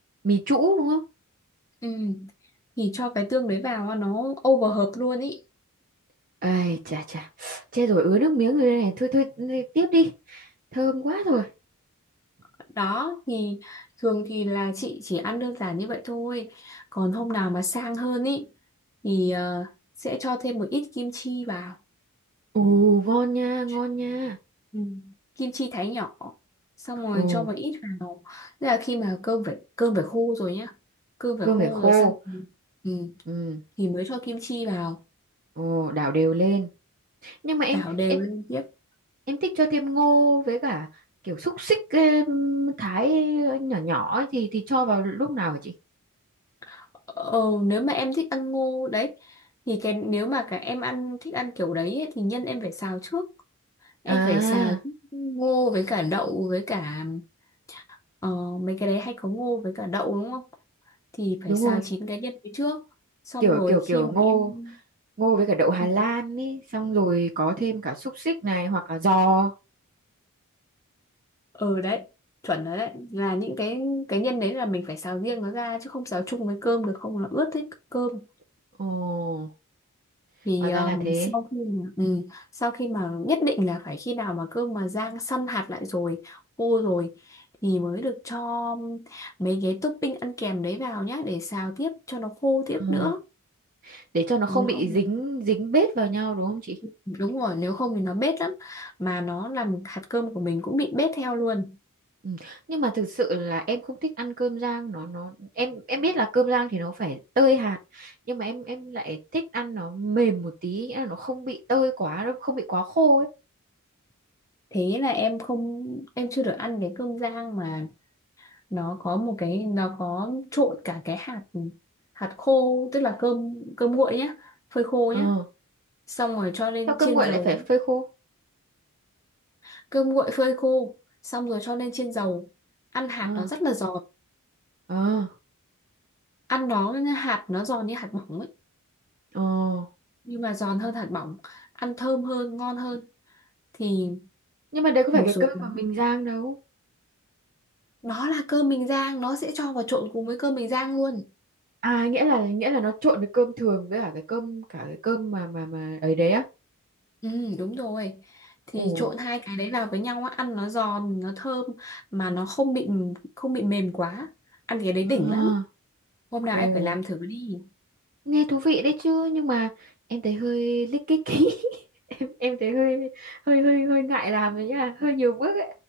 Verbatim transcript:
Mì trũ đúng không? Ừ. Thì cho cái tương đấy vào nó over hợp luôn ý. Ai chà chà, chết rồi, ứa nước miếng rồi đây này, thôi thôi tiếp đi, thơm quá rồi. Đó thì thường thì là chị chỉ ăn đơn giản như vậy thôi. Còn hôm nào mà sang hơn ý thì ờ, sẽ cho thêm một ít kim chi vào. Ồ, ngon nha, ngon nha. Ừ. Kim chi thái nhỏ, xong Ồ, rồi cho một ít vào. Tức là khi mà cơm phải cơm phải khô rồi nhá, cơm phải cơm phải khô rồi xong khô. ừ. Ừ. Thì mới cho kim chi vào. Ồ, đảo đều lên. Nhưng mà em Đảo đều em lên tiếp. em thích cho thêm ngô với cả kiểu xúc xích em, thái nhỏ nhỏ ấy, thì thì cho vào lúc nào hả chị? Ờ, nếu mà em thích ăn ngô đấy thì cái nếu mà cả em ăn thích ăn kiểu đấy ấy, thì nhân em phải xào trước. Em phải xào À, ngô với cả đậu với cả ờ, mấy cái đấy hay có ngô với cả đậu đúng không? Thì phải đúng xào rồi, chín cái nhân phía trước. Xong kiểu rồi kiểu khi kiểu mà ngô em ngô với cả đậu Hà Lan ý, xong rồi có thêm cả xúc xích này hoặc là giò. ừ đấy, chuẩn rồi đấy, là những cái cái nhân đấy là mình phải xào riêng nó ra chứ không xào chung với cơm được, không là ướt hết cơm. Ồ, Thì hóa ra là um, thế. sau khi mà, ừ, sau khi mà nhất định là phải khi nào mà cơm mà rang săn hạt lại rồi khô rồi thì mới được cho mấy cái topping ăn kèm đấy vào nhá, để xào tiếp cho nó khô tiếp À, nữa. để cho nó không Nó bị dính dính bết vào nhau đúng không chị? đúng rồi, nếu không thì nó bết lắm, mà nó làm hạt cơm của mình cũng bị bết theo luôn. Ừ. Nhưng mà thực sự là em không thích ăn cơm rang, nó nó em em biết là cơm rang thì nó phải tơi hạt, nhưng mà em em lại thích ăn nó mềm một tí, nghĩa là nó không bị tơi quá, nó không bị quá khô ấy. Thế là em không em chưa được ăn cái cơm rang mà nó có một cái nó có trộn cả cái hạt hạt khô, tức là cơm cơm nguội nhá, phơi khô nhá, Ờ, xong rồi cho sao lên cơm chiên nguội lại phải dầu. phơi khô? Cơm nguội phơi khô xong rồi cho lên chiên dầu, ăn hạt nó Ờ, rất là giòn. ờ, Ăn nó hạt nó giòn như hạt bỏng ấy, ờ, nhưng mà giòn hơn hạt bỏng, ăn thơm hơn, ngon hơn. Thì nhưng mà đấy có phải một cái số cơm mà mình rang đâu. nó là cơm mình rang, nó sẽ cho vào trộn cùng với cơm mình rang luôn. À, nghĩa là nghĩa là nó trộn được cơm thường với cả cái cơm cả cái cơm mà mà mà ấy đấy á? Ừ, đúng rồi. Thì Ồ, trộn hai cái đấy vào với nhau á, ăn nó giòn, nó thơm, mà nó không bị không bị mềm quá. Ăn cái đấy đỉnh lắm. à, Hôm nào ồ, em phải làm thử đi. nghe thú vị đấy chứ, nhưng mà em thấy hơi lích kích ý. em em thấy hơi hơi hơi hơi ngại làm rồi nhá, hơi nhiều bước ấy.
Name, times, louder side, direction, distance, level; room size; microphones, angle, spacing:
voice 1, 0.2-1.0 6.4-11.5 22.5-24.4 27.1-27.5 31.4-32.1 33.3-33.6 35.6-36.7 37.2-37.8 38.1-38.2 39.3-40.9 41.2-45.7 54.1-54.8 61.5-61.8 63.4-64.5 65.2-69.5 78.8-79.5 80.6-81.3 92.8-93.1 93.8-96.8 102.2-113.3 125.1-125.4 127.0-128.0 133.2-133.5 134.9-135.3 139.3-139.9 144.7-146.6 151.8-156.4 158.8-159.1 165.2-165.6 166.5-167.0 168.3-171.8 172.1-175.7, right 2 dB, 40° right, 0.6 m, -24 dB
voice 2, 1.8-2.3 2.8-5.4 12.8-18.5 19.0-19.7 20.0-21.8 23.7-23.8 24.7-26.3 26.8-30.7 31.2-32.4 32.8-33.1 33.8-35.0 37.7-38.7 46.7-46.9 47.2-49.4 49.7-53.3 54.0-57.2 57.7-57.8 58.2-60.5 61.2-62.8 63.3-64.7 71.5-72.1 72.4-78.3 80.4-93.2 94.5-95.0 96.8-101.8 114.7-117.9 118.4-121.8 122.2-125.3 126.1-127.6 129.6-130.9 131.2-132.5 132.9-134.0 136.5-138.5 140.3-143.1 143.8-144.3 145.1-145.8 148.0-151.3 157.2-164.3 164.7-165.6 166.3-167.7, left 1 dB, 15° left, 0.5 m, -28 dB
4.1 x 2.5 x 4.4 m
head